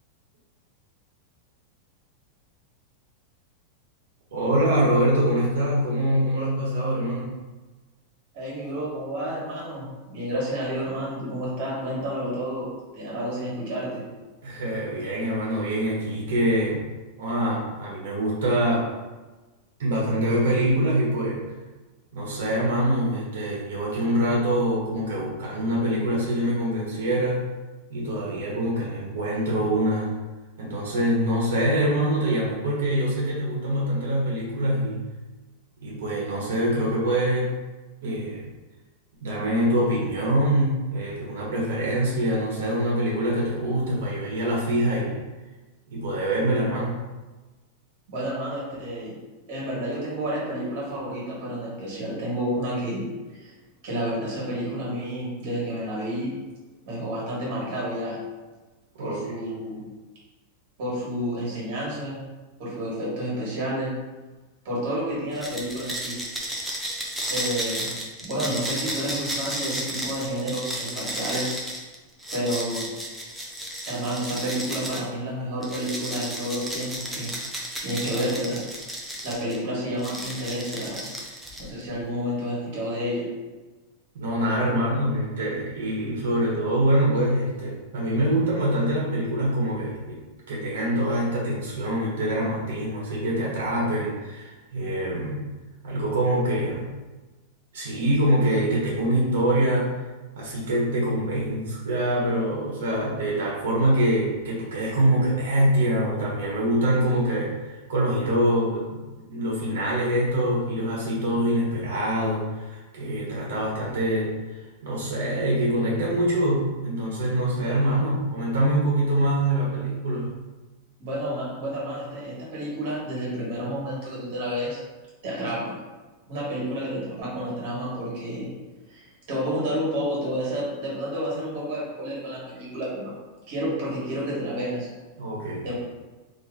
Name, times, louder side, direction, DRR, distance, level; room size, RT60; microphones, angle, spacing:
voice 1, 4.3-7.3 14.4-16.9 17.2-18.9 19.8-21.4 22.1-27.4 27.9-30.1 30.6-35.0 35.8-37.5 38.0-38.5 39.2-45.2 45.9-47.0 59.0-59.4 84.1-90.2 90.5-95.5 95.8-96.9 97.7-100.0 100.3-114.3 114.8-120.3 135.2-135.7, right 1 dB, 90° right, -4 dB, 1.1 m, -24 dB
voice 2, 8.3-12.7 12.9-14.0 48.1-49.2 49.5-53.1 53.4-53.5 53.8-56.3 56.9-58.2 59.0-59.8 60.8-62.2 62.6-63.9 64.6-66.2 67.3-67.9 68.2-71.5 72.3-72.9 73.8-77.3 77.8-78.6 79.2-81.1 81.6-83.3 121.0-124.8 125.2-125.8 126.3-128.5 128.9-133.1 133.5-134.9 135.6-135.7, equal, 45° right, -5 dB, 1.4 m, -30 dB
sound 1, 65.3-75.1 75.6-79.6 80.0-81.8, right 1 dB, ahead, 0.4 m, -33 dB
2.8 x 2.8 x 3.7 m, 1.2 s
supercardioid pair, 170°, 0 cm